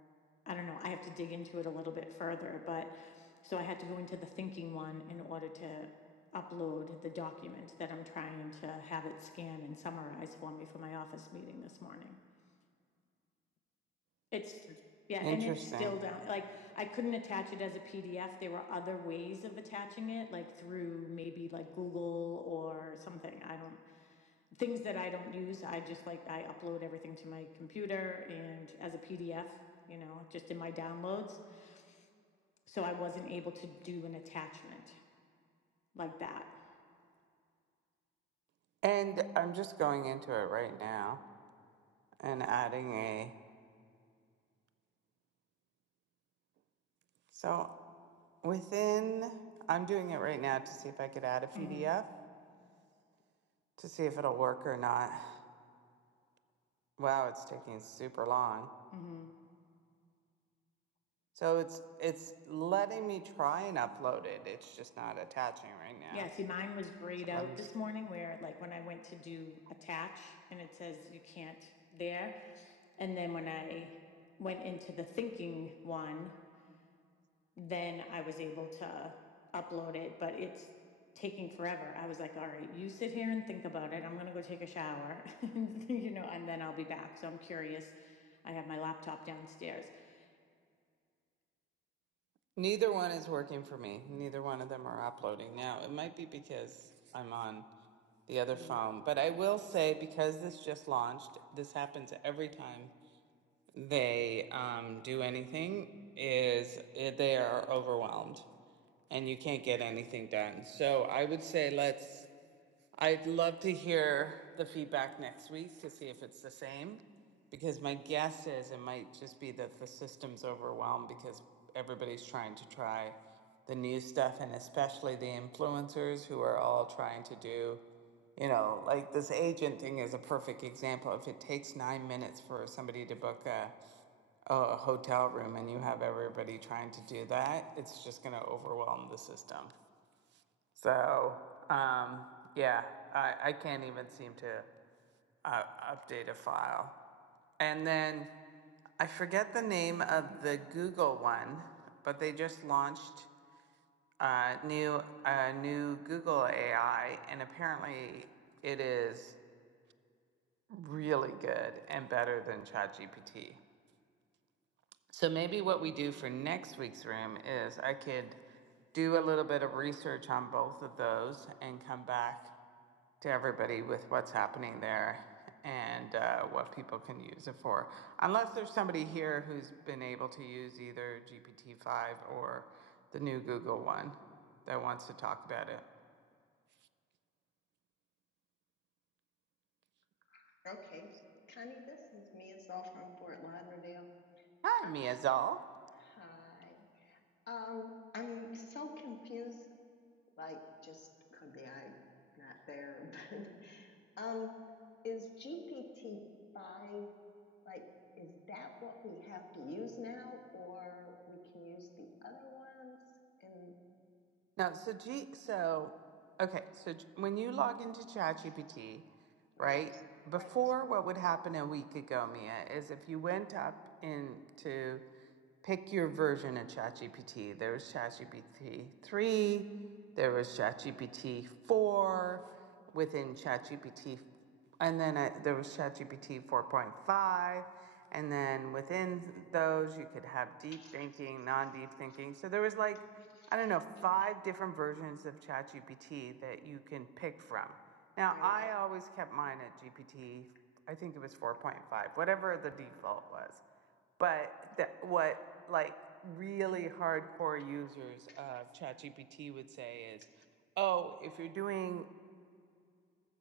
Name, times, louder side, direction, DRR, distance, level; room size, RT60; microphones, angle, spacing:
voice 1, 0.5-5.9 6.3-12.2 14.3-14.8 15.1-29.6 29.9-32.1 32.7-35.0 35.9-36.5 51.5-51.9 58.9-59.3 66.1-74.0 74.4-76.3 77.6-79.2 79.5-80.7 81.2-90.3 98.5-98.8, left 5 dB, 35° left, 8 dB, 0.6 m, -42 dB
voice 2, 15.2-15.9 38.8-41.2 42.2-43.3 47.3-47.7 48.4-49.4 49.7-52.0 53.8-55.4 57.0-58.7 61.4-66.3 67.3-67.6 92.6-96.8 97.1-97.6 98.3-101.3 101.5-102.9 103.7-105.9 106.2-108.4 109.1-112.2 113.0-117.0 117.5-121.4 121.7-123.1 123.7-127.8 128.4-133.7 134.5-139.7 140.8-141.4 141.7-142.2 142.6-144.7 145.4-146.9 147.6-148.3 149.0-151.7 152.0-153.3 154.2-158.3 158.6-159.3 160.7-163.6 165.1-168.4 168.9-172.4 173.2-175.3 175.6-184.2 184.7-185.8 194.6-195.6 214.6-215.9 216.4-219.0 219.6-219.9 220.3-223.7 224.0-225.0 225.6-229.7 230.2-232.4 232.9-234.2 234.8-237.7 238.1-243.0 243.5-247.8 248.2-250.5 250.9-253.5 254.2-255.4 255.7-255.9 256.2-260.2 260.8-262.1, right 11 dB, 65° right, 15 dB, 0.4 m, -36 dB
voice 3, 190.3-191.1 191.5-194.1 194.8-194.9 196.0-197.2 197.5-199.6 200.4-202.0 202.4-204.6 205.0-206.2 206.5-207.1 207.6-207.9 208.1-213.0 213.4-213.7 218.4-218.5 219.6-219.8 220.4-220.5 240.7-241.0 243.4-243.5 248.3-248.5 258.3-258.4, left 4 dB, 60° left, 4 dB, 1.4 m, -47 dB
13.5 x 7.3 x 5.5 m, 2.3 s
cardioid pair, 90°, 20 cm